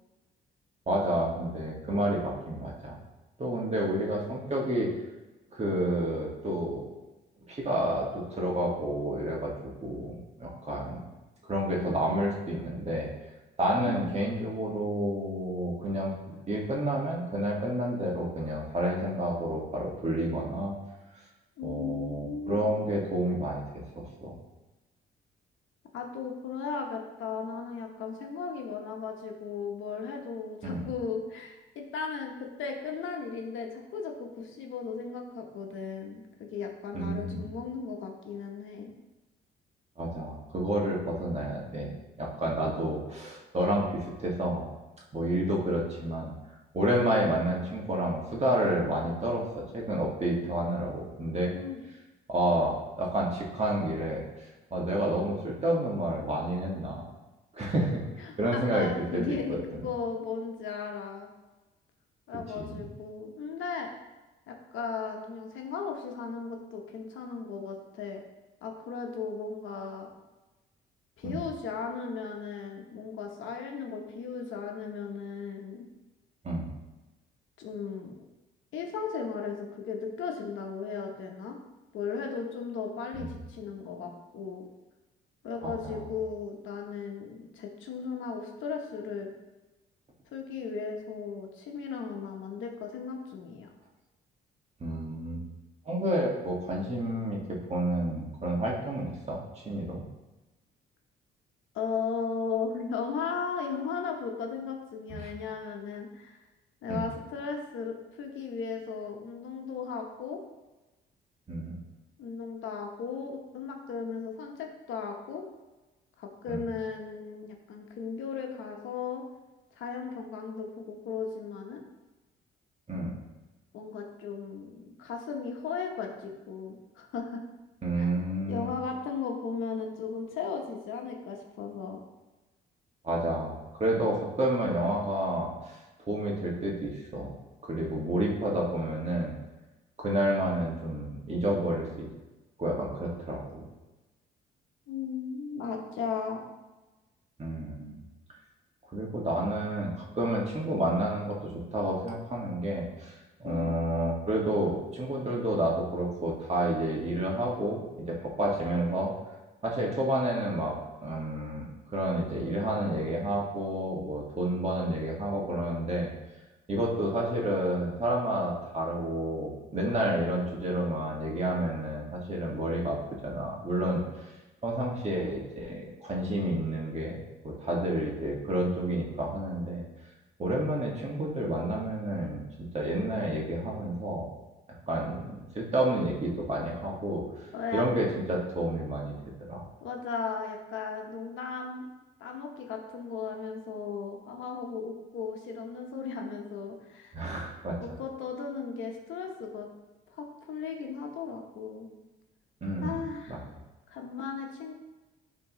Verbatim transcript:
맞아. 근데 그 말이 맞긴 맞아. 또 근데 우리가 성격이 그 또 피가 또 들어가고 이래가지고 약간 그런 게 더 남을 수도 있는데 나는 개인적으로 그냥 일 끝나면 그날 끝난 대로 그냥 다른 생각으로 바로 돌리거나 어 음, 그런 게 도움이 많이 됐었어. 나도 그래야겠다. 나는 약간 생각이 많아가지고 뭘 해도 음. 자꾸 일단은 그때 끝난 일인데 자꾸 자꾸 곱씹어서 생각하거든. 그게 약간 나를 음. 좀먹는 것 같기는 해. 맞아. 그거를 벗어나야 돼. 약간 나도 너랑 비슷해서 뭐 일도 그렇지만 오랜만에 만난 친구랑 수다를 많이 떨었어. 최근 업데이트 하느라고. 근데 음, 아, 약간 집 가는 길에 아, 내가 너무 쓸데없는 말을 많이 했나? 그런 아, 생각이 나 들 때도 근데 있거든. 그거 뭔지 알아. 그치? 그래가지고. 근데 약간 그냥 생각 없이 사는 것도 괜찮은 것 같아. 아, 그래도 뭔가 응, 비우지 않으면은, 뭔가 쌓여있는 걸 비우지 않으면은 응, 좀 일상생활에서 그게 느껴진다고 해야 되나? 뭘 해도 좀 더 빨리 응. 지치는 것 같고. 맞아. 그래가지고 나는 재충전하고 스트레스를 풀기 위해서 취미를 하나 만들까 생각 중이야. 음, 평소에 뭐 관심 있게 보는 그런 활동은 있어? 취미로? 어, 영화, 영화나 볼까 생각 중이야. 왜냐하면은 내가 응, 스트레스를 풀기 위해서 운동도 하고, 응, 운동도 하고, 음악 들으면서 산책도 하고, 응, 가끔은 약간 근교를 가서 자연 경관도 보고 그러지만은 응. 뭔가 좀 가슴이 허해가지고 음, 영화 같은 거 보면은 조금 채워지지 않을까 싶어서. 맞아. 그래도 가끔은 영화가 도움이 될 때도 있어. 그리고 몰입하다 보면은 그날만은 좀 잊어버릴 수 있고 약간 그렇더라고. 음, 맞아. 음, 그리고 나는 가끔은 친구 만나는 것도 좋다고 생각하는 게, 음, 어, 그래도 친구들도 나도 그렇고 다 이제 일을 하고 이제 바빠지면서 사실 초반에는 막, 음, 그런 이제 일하는 얘기하고 뭐 돈 버는 얘기하고 그러는데 이것도 사실은 사람마다 다르고 맨날 이런 주제로만 얘기하면은 사실은 머리가 아프잖아. 물론 평상시에 이제 관심이 있는 게 뭐 다들 이제 그런 쪽이니까 하는데 오랜만에 친구들 만나면은 진짜 옛날 얘기하면서 약간 쓸데없는 얘기도 많이 하고 왜, 이런 게 진짜 도움이 많이 되더라. 맞아. 약간 농담 따먹기 같은 거 하면서 하하호호 웃고 실없는 소리 하면서 맞아. 웃고 떠드는 게 스트레스가 팍 풀리긴 하더라고. 음, 아, 맞아. 간만에 친,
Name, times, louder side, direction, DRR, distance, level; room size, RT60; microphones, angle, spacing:
voice 1, 0.9-3.0 3.4-4.9 5.5-6.9 7.5-11.0 11.5-13.1 13.6-20.7 21.6-23.6 23.9-24.3 30.6-30.9 36.9-37.5 40.0-41.9 42.2-44.7 45.1-46.3 46.7-51.5 52.3-54.2 54.7-57.0 57.5-58.1 58.4-59.6 62.5-62.9 71.2-71.4 76.4-76.7 83.1-83.3 85.6-86.1 94.8-95.4 95.8-97.4 97.7-100.0 105.1-105.3 106.9-107.0 111.5-111.7 116.5-116.7 122.9-123.1 127.8-128.7 133.0-137.3 137.6-139.4 140.0-142.1 142.6-143.6 147.4-147.9 148.9-159.1 159.6-161.7 161.9-166.1 166.7-173.0 173.2-174.0 174.6-179.8 180.4-182.4 182.7-184.3 184.9-187.2 187.7-189.6 197.1-197.8 202.6-203.0 203.3-203.4, right 1 dB, 35° right, -2 dB, 1.8 m, -30 dB
voice 2, 21.6-22.6 25.9-38.9 51.5-51.8 58.2-61.3 62.3-63.9 64.5-68.2 68.6-70.1 71.2-75.9 77.6-78.2 78.7-81.6 81.9-84.6 85.4-89.3 90.3-93.7 101.7-106.4 106.8-110.4 112.2-115.4 116.2-119.2 119.8-121.8 123.7-127.4 128.0-128.1 128.5-132.0 144.9-146.4 153.4-153.7 187.5-187.8 189.8-191.9 192.2-197.1 197.8-199.7 200.1-201.9 202.8-203.4 203.9-204.7, left 5 dB, 80° left, 2 dB, 1.1 m, -36 dB
10.5 x 3.8 x 3.1 m, 1.1 s
cardioid pair, 90°, 20 cm